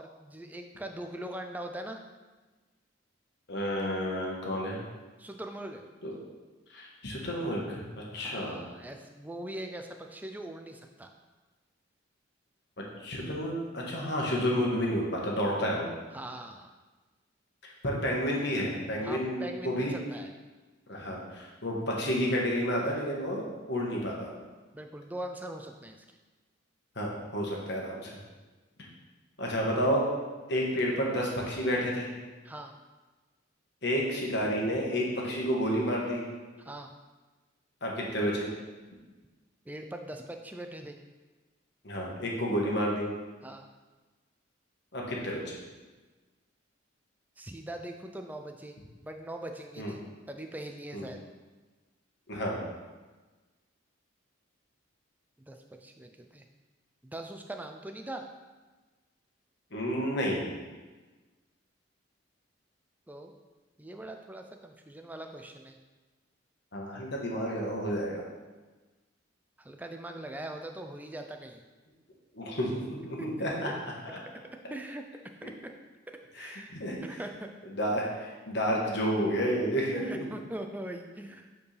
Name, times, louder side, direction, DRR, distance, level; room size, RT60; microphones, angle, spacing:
voice 1, 0.0-2.0 5.2-5.8 8.2-11.1 16.1-16.7 19.0-20.3 24.7-26.1 32.4-32.7 36.6-36.9 39.7-41.0 43.4-43.7 47.4-51.2 55.4-56.5 57.0-58.3 63.1-63.3 63.8-65.8 69.6-71.6 73.2-73.3 73.6-73.8 74.7-75.0 75.4-75.5 76.4-76.7 77.0-77.5 79.9-81.5, right 1 dB, 10° right, 4 dB, 0.4 m, -41 dB
voice 2, 3.5-4.8 6.0-6.1 6.7-8.7 13.0-15.9 17.8-19.9 20.9-24.3 26.9-28.1 29.4-30.1 30.5-32.1 33.8-36.2 37.8-38.5 41.8-43.1 44.9-45.5 49.8-49.9 50.9-51.1 52.3-52.6 59.7-60.4 66.7-68.2 72.3-73.5 74.0-74.2 76.4-77.0 77.8-80.2, equal, 55° left, -2 dB, 1.4 m, -30 dB
8.1 x 4.5 x 3.4 m, 1.3 s
head